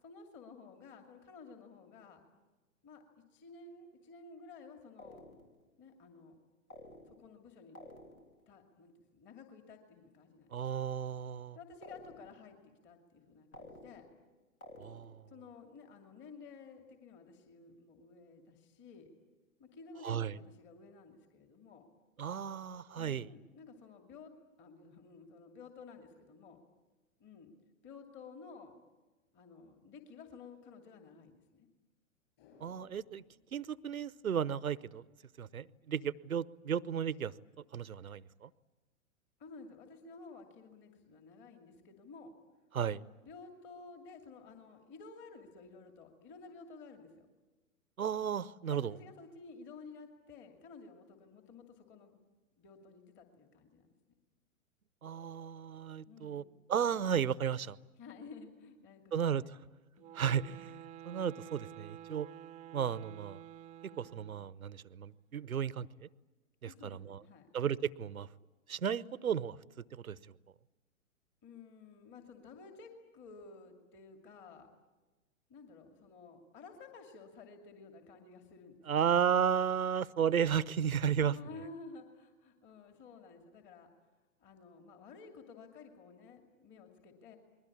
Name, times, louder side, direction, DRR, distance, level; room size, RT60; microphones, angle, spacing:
voice 1, 0.0-2.2 2.8-3.0 3.3-5.2 5.8-6.4 7.1-7.8 8.5-10.8 11.5-12.6 12.8-14.1 15.3-19.1 19.6-21.9 22.9-24.3 24.6-26.6 27.2-27.5 27.8-28.8 29.3-31.7 39.4-42.3 42.9-47.3 48.6-52.1 52.6-53.9 56.0-56.5 58.0-59.1 60.0-60.2 66.6-67.5 71.4-74.7 75.5-79.0 81.2-83.9 84.4-87.4, left 4 dB, 25° left, 4 dB, 2.5 m, -53 dB
sound 1, 5.0-5.7 6.7-7.4 7.7-8.5 11.8-12.5 13.5-14.3 14.6-15.3, left 1 dB, 80° left, 2.9 m, -53 dB
voice 2, 10.5-11.6 14.8-15.2 20.0-20.4 22.2-23.3 32.6-33.2 33.5-35.0 35.4-37.3 37.7-38.5 42.7-43.0 48.0-49.0 55.0-56.4 56.7-57.8 59.1-59.6 60.1-62.3 62.7-63.4 64.0-66.1 66.6-67.2 67.5-68.3 68.7-70.2 78.9-81.3, right 8 dB, 80° right, 20 dB, 0.9 m, -34 dB
sound 2, 32.4-34.8 35.1-35.2, left 5 dB, 40° left, 7.9 m, -66 dB
sound 3, 60.0-64.5, right 11 dB, 15° right, 0.8 m, -51 dB
28.5 x 21.5 x 8.6 m, 1.2 s
figure-of-eight pair, 115°, 42 cm